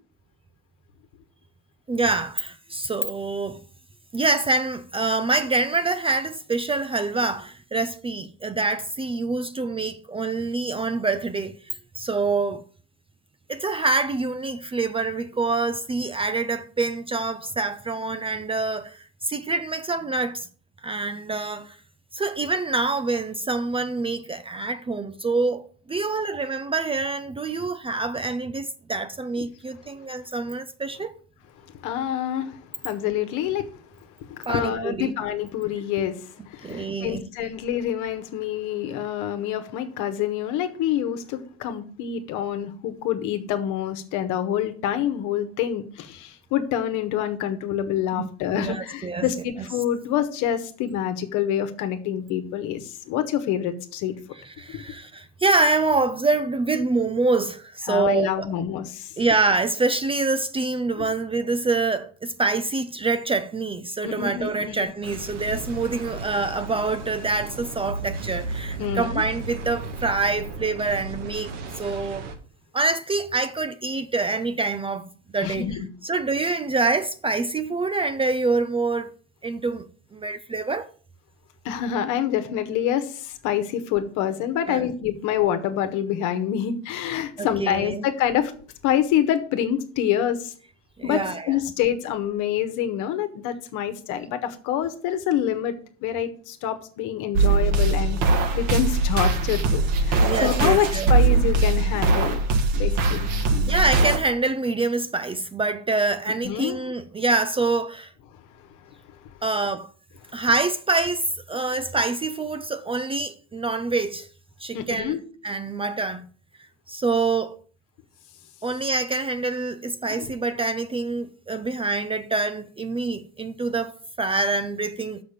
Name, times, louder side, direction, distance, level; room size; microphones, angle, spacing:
voice 1, 1.9-3.6 4.1-12.6 13.5-20.5 20.8-21.8 22.1-31.1 34.5-35.1 36.6-37.3 48.2-48.3 48.5-49.3 54.4-58.5 59.2-71.5 71.8-72.3 72.7-75.6 76.0-79.1 79.4-79.9 80.1-80.9 84.7-84.9 87.4-88.0 91.0-91.6 100.2-101.1 103.7-108.1 109.4-109.9 110.3-114.3 114.6-115.2 115.4-116.3 116.9-117.6 118.6-125.2, right 3 dB, 15° right, 0.6 m, -26 dB
voice 2, 31.8-33.7 34.2-54.1 54.7-54.8 57.9-59.1 61.0-61.1 64.0-64.9 68.8-69.2 75.4-75.9 81.6-88.5 88.8-90.5 91.0-95.7 96.0-98.2 98.5-102.4 102.7-103.7 106.4-106.8 114.7-115.2 120.2-120.3, left 10 dB, 55° left, 1.4 m, -26 dB
sound 1, 65.0-72.4, right 3 dB, 80° right, 1.6 m, -34 dB
sound 2, 97.4-104.2, right 3 dB, 55° right, 1.5 m, -21 dB
6.5 x 6.0 x 7.2 m
hypercardioid pair, 80°, 36 cm